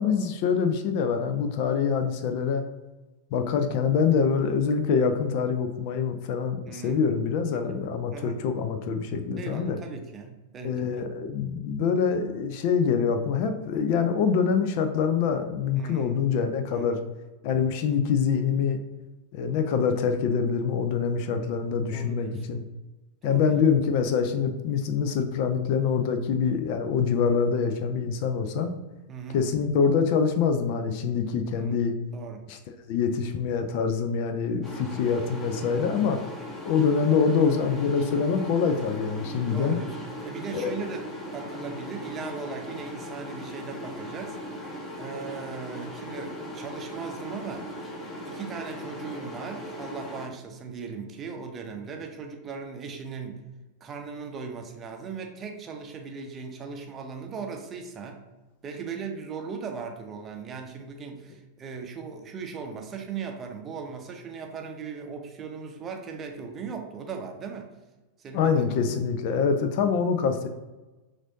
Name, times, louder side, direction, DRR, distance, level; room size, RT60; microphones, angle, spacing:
voice 1, 0.0-2.6 3.3-9.8 10.6-17.0 17.4-18.8 19.3-22.6 23.2-28.7 29.3-31.9 32.5-32.6 32.9-36.2 36.6-39.8 40.5-40.7 68.3-70.5, left 6 dB, 45° left, 8 dB, 0.4 m, -25 dB
voice 2, 6.7-7.0 7.5-7.7 8.1-8.4 9.3-11.0 15.8-16.2 16.7-17.0 21.9-22.4 23.2-23.6 29.1-29.5 31.5-31.8 32.1-32.4 39.5-44.4 44.9-47.7 48.2-53.4 53.8-58.2 58.6-67.7 68.2-68.5, right 5 dB, 25° right, 3 dB, 0.6 m, -38 dB
sound 1, 34.6-50.3, equal, 10° left, 1.0 m, -38 dB
6.0 x 2.6 x 2.7 m, 1.1 s
figure-of-eight pair, 90°, 0 cm